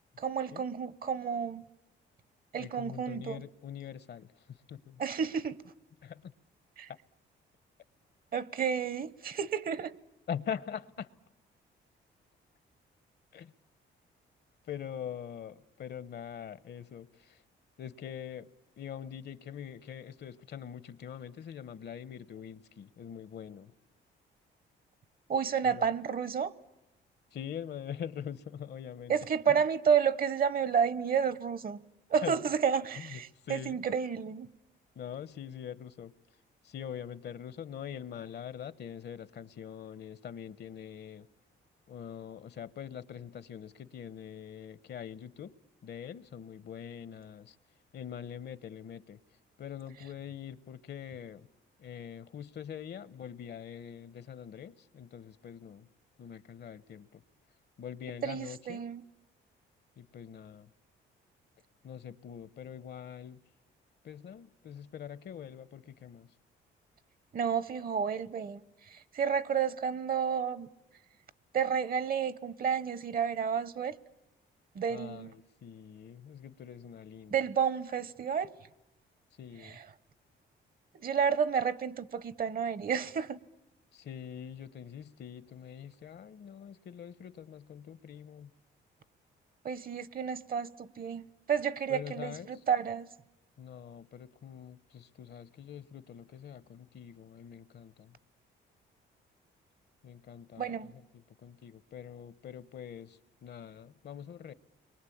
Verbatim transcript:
como el ¿sí? conju- como el El conjunto conjunto. univer- universal. Ok. Pero, pero nada, eso. Es que iba un D J que, me, que estoy escuchando mucho últimamente, se llama Vladimir Dubinsky, es muy bueno. Uy, suena Pero tan ruso. sí, el man es ruso, Es obviamente. que para mí todo lo que se llame Vladimir es ruso. O sea, es Sí, increíble. no, sí, sí, es ruso. Sí, obviamente es ruso, no, y el man, la verdad, tiene severas canciones, también tiene, uh, o sea, pues las presentaciones que tiene, que hay en YouTube de él son muy buenas. El man le mete, le mete, pero no pude ir porque eh, justo ese día volvía de, de San Andrés, entonces pues no, no me alcanzaba el tiempo. Qué Volvía en la triste. noche y pues nada, no se pudo, pero igual, pues nada, pues esperar a que vuelva porque qué más. No, fijo, vuelve. Si recuerdas cuando te regalé de cumpleaños ir a ver a Boswell del, Ay, sí, es que tú eres una del linda. Baum Festival? Sí, Yo la verdad me arrepiento un poquito de no haber ido. sí, yo te insistí, tú me dijiste, ay, no, es que lo disfrutas más con tu primo. Pues sí, es que uno es toda estúpida. Pues yo quería Pero, que lo ¿sabes? disfrutaras. No, pero como, pues tú sabes que yo disfruto lo que sea contigo, a mí me encanta, me encanta Bueno, pasar tiempo contigo, pero, pero pues nada, vamos a un re.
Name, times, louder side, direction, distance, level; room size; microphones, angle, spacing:
voice 1, 0.2-1.6 2.5-3.4 5.0-5.6 6.8-6.9 8.3-9.9 25.3-26.5 29.1-31.8 32.1-34.5 58.2-59.0 67.3-68.6 68.9-70.7 71.5-74.0 74.7-75.3 77.3-78.5 79.6-79.9 80.9-83.4 89.6-93.1 100.6-100.9, right 7 dB, 50° right, 0.9 m, -31 dB
voice 2, 2.6-5.0 6.0-6.3 10.3-11.1 13.3-13.5 14.7-17.4 17.8-18.5 18.8-23.7 25.6-25.9 27.3-29.2 29.5-29.6 32.2-32.4 32.9-33.8 35.0-36.1 36.6-41.3 41.9-45.5 45.8-47.6 47.9-49.2 49.6-51.5 51.8-55.9 56.2-57.2 57.8-58.8 60.0-60.7 61.8-63.4 64.0-66.3 74.9-77.4 79.4-79.8 83.9-88.5 91.9-92.5 93.6-98.1 100.0-104.5, left 8 dB, 55° left, 0.9 m, -44 dB
30.0 x 22.5 x 8.6 m
cardioid pair, 90°, 20 cm